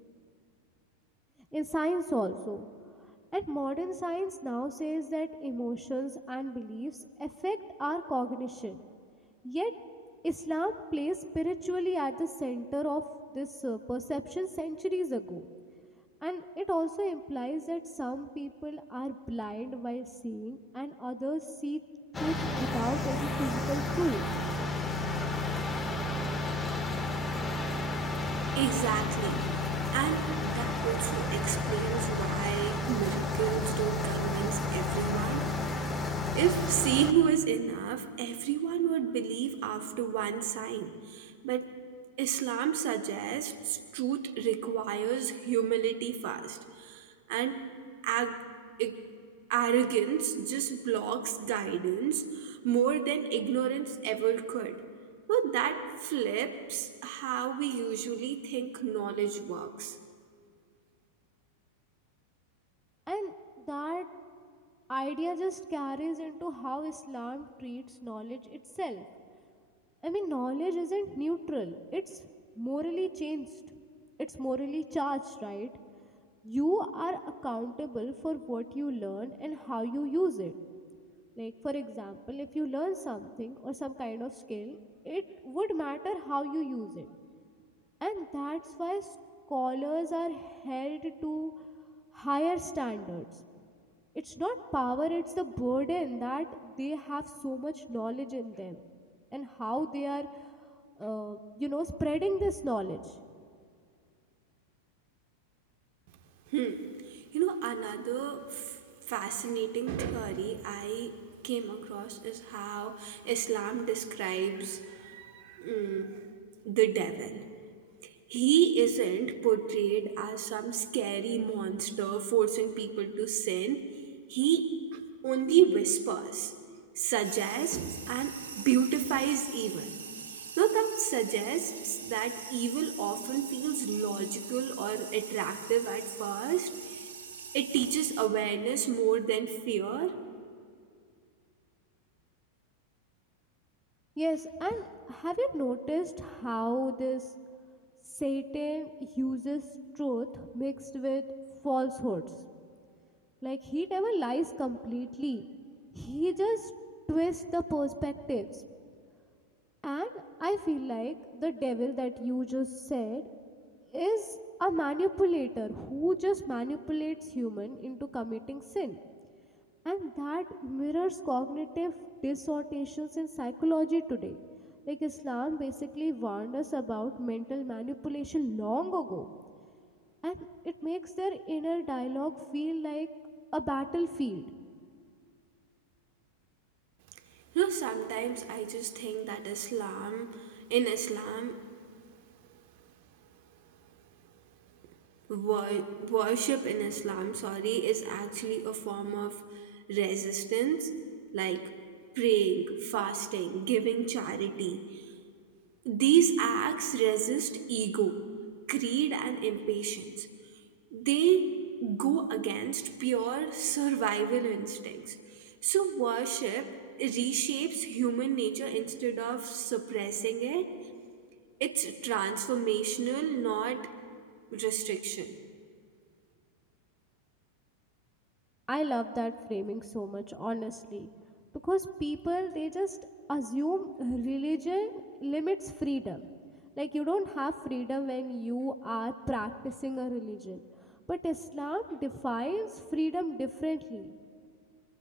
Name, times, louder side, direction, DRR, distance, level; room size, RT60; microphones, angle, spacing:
voice 1, 1.5-2.7 3.3-6.9 7.2-8.8 9.4-9.7 10.2-13.0 13.3-15.4 16.2-21.8 22.2-24.3 63.1-63.3 63.7-64.0 64.9-69.1 70.0-72.0 72.6-73.5 74.4-75.7 76.4-80.5 81.4-84.8 85.0-87.1 88.0-89.1 89.5-91.5 92.1-93.3 94.2-98.8 99.3-100.3 101.0-103.0 144.2-147.2 148.2-148.9 149.2-149.6 149.9-151.2 151.6-152.2 153.4-155.5 155.9-156.7 157.1-158.6 159.8-160.1 160.4-163.2 163.9-164.2 164.6-169.0 169.8-171.9 172.2-174.4 174.9-179.3 180.2-180.5 180.8-183.1 183.5-184.4 228.7-231.1 231.6-233.0 233.3-234.9 235.2-236.2 236.8-240.6 241.1-244.1, right 1 dB, ahead, 7 dB, 0.7 m, -33 dB
sound 1, 22.1-37.1, left 2 dB, 15° left, 1.4 m, -32 dB
voice 2, 28.5-36.1 36.3-41.7 42.2-47.7 48.0-48.4 48.8-49.0 49.5-54.8 55.3-60.0 106.5-108.8 109.1-116.2 116.6-117.4 118.3-123.9 124.3-126.5 127.0-130.0 130.6-137.1 137.5-140.2 187.5-191.6 195.3-200.9 201.3-201.6 202.1-205.1 205.8-208.2 208.7-210.3 210.9-211.5 211.8-220.7 221.6-223.9 224.5-225.4, right 10 dB, 50° right, 8 dB, 1.1 m, -30 dB
sound 2, 127.2-138.3, right 6 dB, 70° right, 3.0 m, -44 dB
25.5 x 22.0 x 2.4 m, 2.3 s
figure-of-eight pair, 90°, 0 cm